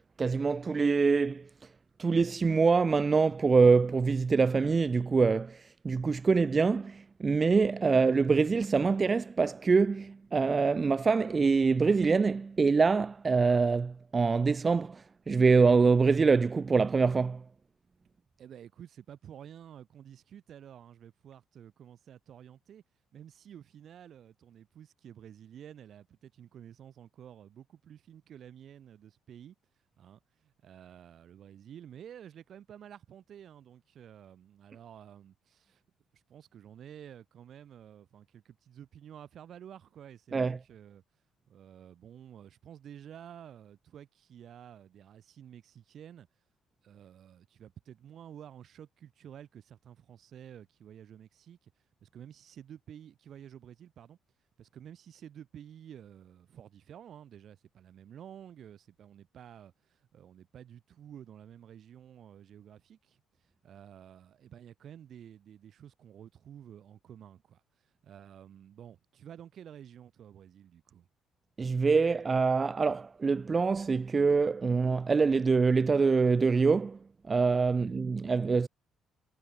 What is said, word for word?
quasiment tous les, tous les six mois maintenant pour, euh, pour visiter la famille. Et du coup, euh, du coup, je connais bien. Mais euh, le Brésil, ça m'intéresse parce que euh, ma femme est brésilienne. Et là, euh, en décembre, je vais au, au Brésil euh, du coup pour la première fois. Eh ben écoute, c'est pas pour rien euh, qu'on discute alors, hein. Je vais pouvoir te commencer à t'orienter, même si au final, euh, ton épouse qui est brésilienne, elle a peut-être une connaissance encore euh, beaucoup plus fine que la mienne de ce pays, hein, euh, le Brésil, mais euh, je l'ai quand même pas mal arpenté, hein, donc euh, alors euh, je pense que j'en ai euh, quand même euh, enfin, quelques petites opinions à faire valoir, quoi, et c'est vrai Ouais. que euh, bon, euh, je pense déjà, euh, toi qui as euh, des racines mexicaines, euh, tu vas peut-être moins avoir un choc culturel que certains Français euh, qui voyagent au Mexique, parce que même si ces deux pays qui voyagent au Brésil, pardon, parce que même si ces deux pays euh, fort différents, hein, déjà c'est pas la même langue, euh, c'est pas, on n'est pas, euh, on n'est pas du tout dans la même région euh, géographique, euh, et ben il y a quand même des, des, des choses qu'on retrouve en commun, quoi. Euh, bon, tu vas dans quelle région toi au Brésil du coup? Je vais à... Alors, le plan, c'est que on... elle, elle est de l'état de, de Rio. Euh, Ouais. elle-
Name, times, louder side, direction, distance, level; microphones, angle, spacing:
voice 1, 0.2-1.5 2.0-17.4 40.3-40.6 71.6-77.0 77.3-78.7, right 4 dB, 35° right, 0.5 m, -25 dB
voice 2, 18.4-22.8 23.1-29.6 30.0-35.8 36.1-41.0 41.5-46.3 46.8-51.7 52.0-54.2 54.6-71.1 77.6-78.0, right 9 dB, 60° right, 5.8 m, -51 dB
hypercardioid pair, 50°, 0 cm